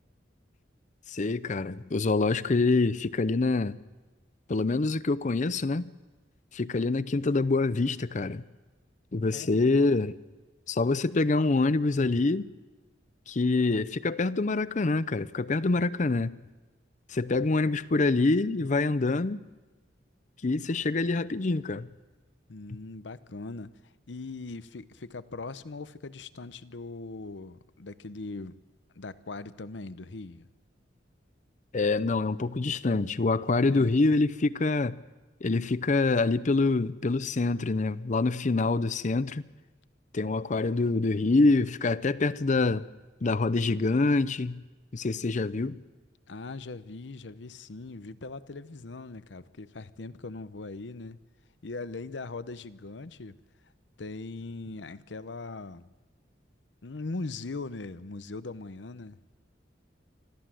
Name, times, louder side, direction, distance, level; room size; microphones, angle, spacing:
voice 1, 1.1-3.8 4.5-5.9 6.5-8.4 9.1-10.2 10.7-12.5 13.3-16.4 17.1-19.4 20.4-21.9 31.7-35.0 35.4-39.4 40.1-42.8 43.2-44.6 44.9-45.8, left 3 dB, 45° left, 0.6 m, -26 dB
voice 2, 22.5-28.6 28.9-30.5 33.6-33.9 46.3-51.2 51.6-53.4 54.0-55.9 56.8-59.3, left 3 dB, 75° left, 0.8 m, -40 dB
25.5 x 14.0 x 7.6 m
head